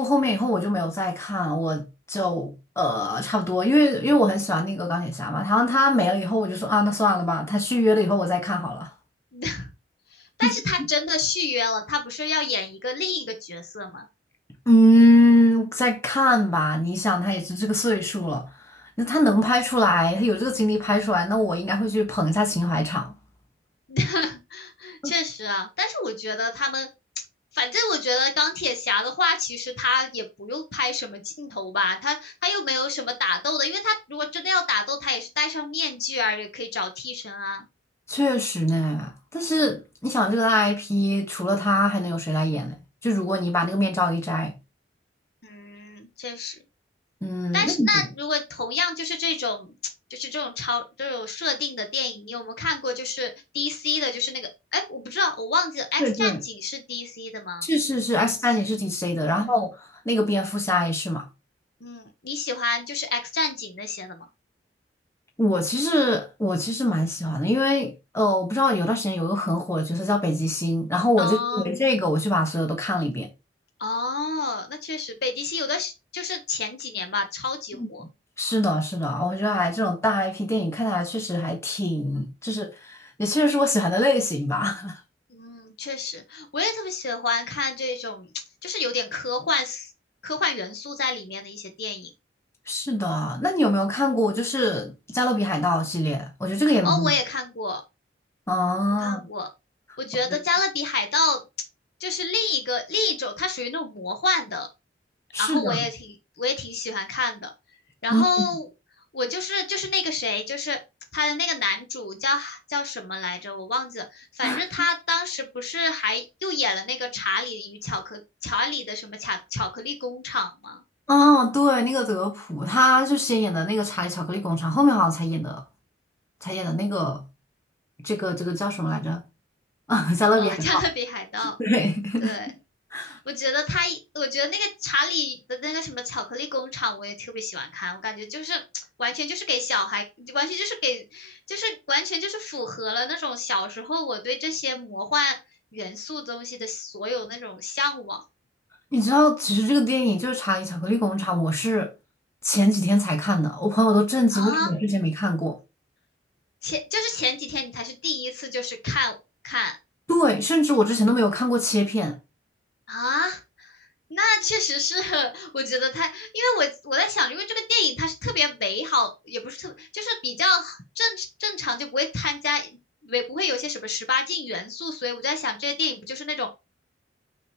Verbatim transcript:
后面以后我就没有再看，我就呃差不多，因为因为我很喜欢那个钢铁侠嘛，然后他没了以后，我就说啊，那算了吧，他续约了以后我再看好了。但是他真的续约了，他不是要演一个另一个角色吗？嗯，再看吧。你想，他也是这个岁数了，那他能拍出来，他有这个精力拍出来，那我应该会去捧一下情怀场。确实啊，但是我觉得他们，反正我觉得钢铁侠的话，其实他也不用拍什么镜头吧，他他又没有什么打斗的，因为他如果真的要打斗，他也是戴上面具啊，也可以找替身啊。确实呢，但是你想这个大 I P，除了他还能有谁来演呢？就如果你把那个面罩一摘，嗯，确实。嗯，但是那如果同样就是这种，就是这种超这种设定的电影，你有没有看过？就是 D C 的，就是那个，哎，我不知道，我忘记了，X 对对，战警是 D C 的吗？是是是，X 战警是 D C 的，然后那个蝙蝠侠也是嘛。嗯，你喜欢就是 X 战警那些的吗？我其实我其实蛮喜欢的，因为呃，我不知道有段时间有一个很火的角色叫北极星，然后我就因为哦这个我去把所有都看了一遍。哦，那确实，北极星有的是就是前几年吧，超级火。是的，是的，我觉得还这种大 I P 电影看起来确实还挺，就是也确实是我喜欢的类型吧。嗯，确实，我也特别喜欢看这种，就是有点科幻科幻元素在里面的一些电影。是的，那你有没有看过就是《加勒比海盗》系列？我觉得这个也蛮哦，我也看过，我看啊，过。我觉得《加勒比海盗》就是另一个另一种，它属于那种魔幻的，然后我是的，也挺我也挺喜欢看的。然嗯，后我就是就是那个谁，就是他的那个男主叫叫什么来着，我忘记了。反正他当时不是还又演了那个《查理与巧克查理的什么巧巧克力工厂》吗？哦，对，那个德普，他就先演的那个《查理巧克力工厂》，后面好像才演的，才演的那个，这个这个叫什么来着？啊，《加勒比呃，海盗》。加勒比海盗。对，对，我觉得他，我觉得那个查理的那个什么巧克力工厂，我也特别喜欢看。我感觉就是完全就是给小孩，完全就是给，就是完全就是符合了那种小时候我对这些魔幻元素东西的所有那种向往。你知道，其实这个电影就是《查理巧克力工厂》，我是前几天才看的，我朋友都震惊，为什么我啊！之前没看过？前就是前几天你才是第一次就是看看对，甚至我之前都没有看过切片。啊，那确实是，我觉得他，因为我我在想，因为这个电影它是特别美好，也不是特，就是比较正正常，就不会参加，也不会有些什么十八禁元素，所以我在想，这些电影不就是那种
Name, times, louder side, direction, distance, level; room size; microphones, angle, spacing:
voice 1, 0.0-8.9 10.4-10.6 14.7-23.1 25.0-25.1 38.1-42.8 43.0-44.5 47.2-48.1 56.0-56.4 57.6-59.7 60.0-61.2 65.4-73.3 77.7-77.9 78.4-84.9 92.7-97.1 98.5-99.2 105.3-105.8 108.1-108.5 114.4-114.6 121.1-125.6 126.4-127.2 128.0-129.2 129.9-130.8 131.4-132.6 132.9-133.2 148.9-151.9 152.4-155.6 160.1-162.1, left 1 dB, 15° left, 1.2 m, -23 dB
voice 2, 9.3-9.7 10.4-14.0 23.9-26.9 27.5-37.6 45.4-46.5 47.5-49.7 50.1-57.6 59.2-59.4 61.8-64.2 71.2-71.7 73.8-78.0 85.3-88.3 88.6-89.9 90.2-92.1 96.8-97.8 99.0-99.5 100.0-101.4 102.0-104.7 105.4-105.9 106.4-107.5 108.0-108.7 109.1-110.8 111.1-120.8 130.4-131.5 132.2-132.5 133.2-145.4 145.7-148.2 154.3-154.7 156.6-159.2 159.4-159.8 162.9-163.4 164.1-172.7 173.0-176.5, left 4 dB, 65° left, 1.4 m, -27 dB
5.9 x 5.3 x 4.2 m
head